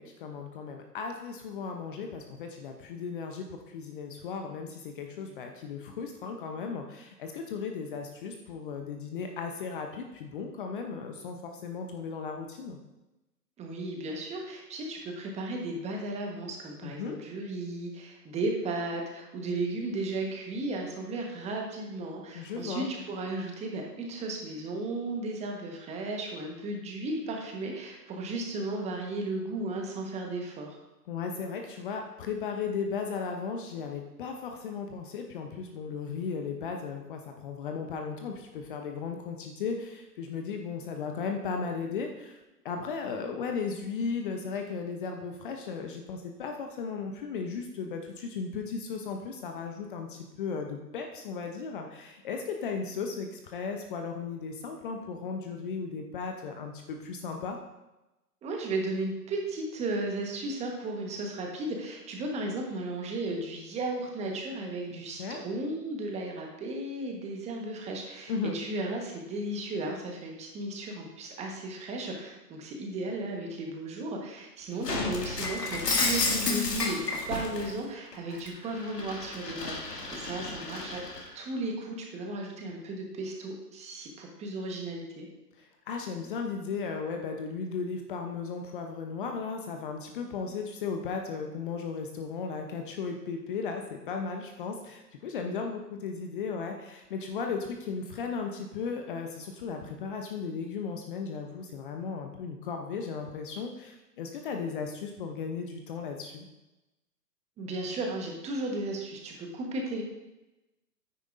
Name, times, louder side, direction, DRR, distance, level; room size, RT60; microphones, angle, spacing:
voice 1, 0.0-12.8 16.8-17.2 22.3-22.9 31.1-57.6 64.9-65.4 68.3-68.6 85.6-106.5, left 5 dB, 35° left, 4 dB, 0.8 m, -36 dB
voice 2, 13.6-30.8 58.4-81.0 81.3-85.3 107.6-110.0, right 2 dB, 15° right, 1 dB, 1.2 m, -35 dB
Shatter, 74.8-77.7 78.1-81.3, left 3 dB, 75° left, 2.3 m, -31 dB
9.4 x 9.4 x 2.6 m, 1.0 s
figure-of-eight pair, 125°, 48 cm